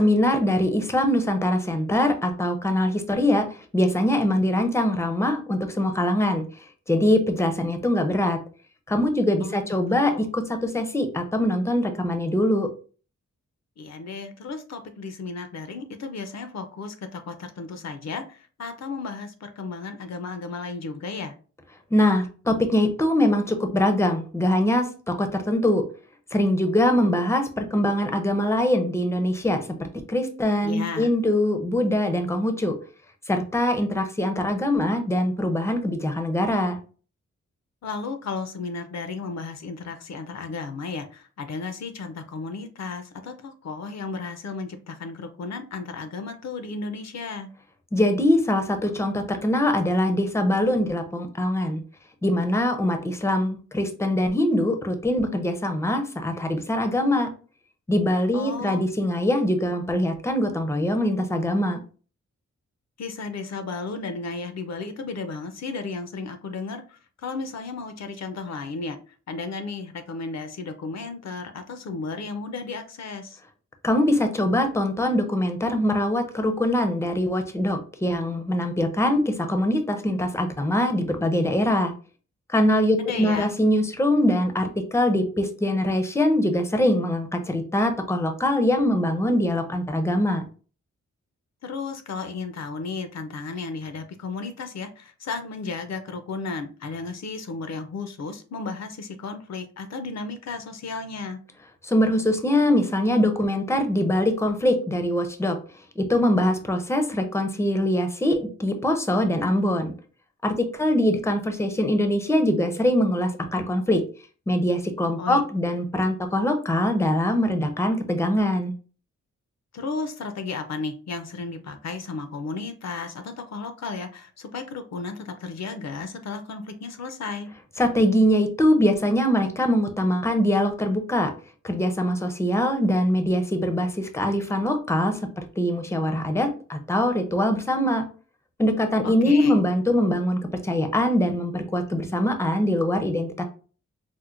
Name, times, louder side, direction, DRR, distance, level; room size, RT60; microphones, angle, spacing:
voice 1, 0.0-6.4 6.9-8.4 8.9-12.7 21.9-25.8 26.3-32.8 33.3-36.8 47.9-51.8 52.2-57.3 57.9-61.8 73.8-81.9 82.5-90.4 101.8-105.6 106.0-109.9 110.4-114.0 114.5-118.7 127.8-131.3 131.6-138.1 138.6-143.4, left 1 dB, 10° left, 6 dB, 0.4 m, -23 dB
voice 2, 9.4-10.2 13.8-21.3 30.6-31.1 37.8-47.5 58.3-58.9 63.0-73.4 83.0-83.5 91.6-101.4 115.2-115.4 119.7-127.5 139.0-139.5, left 4 dB, 65° left, 8 dB, 0.5 m, -34 dB
4.3 x 2.1 x 2.4 m, 0.38 s
wide cardioid pair, 115°, 29 cm